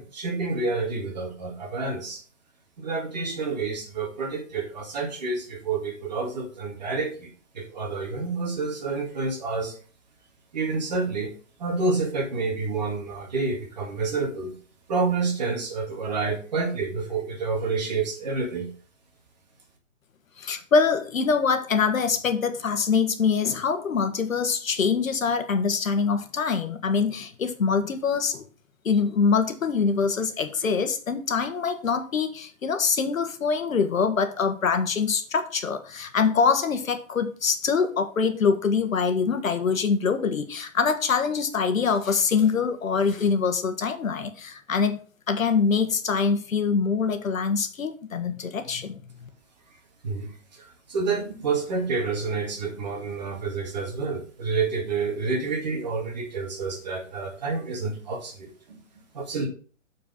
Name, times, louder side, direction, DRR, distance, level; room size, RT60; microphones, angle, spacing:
voice 1, 0.0-2.2 2.8-7.3 7.5-9.8 10.5-11.3 11.6-14.5 14.9-18.7 50.0-58.8 59.1-59.5, right 4 dB, 35° right, 0 dB, 2.0 m, -29 dB
voice 2, 20.4-28.4 28.8-45.0 45.3-49.3, left 5 dB, 85° left, 8 dB, 1.5 m, -24 dB
7.4 x 4.7 x 5.6 m, 0.40 s
hypercardioid pair, 180°, 39 cm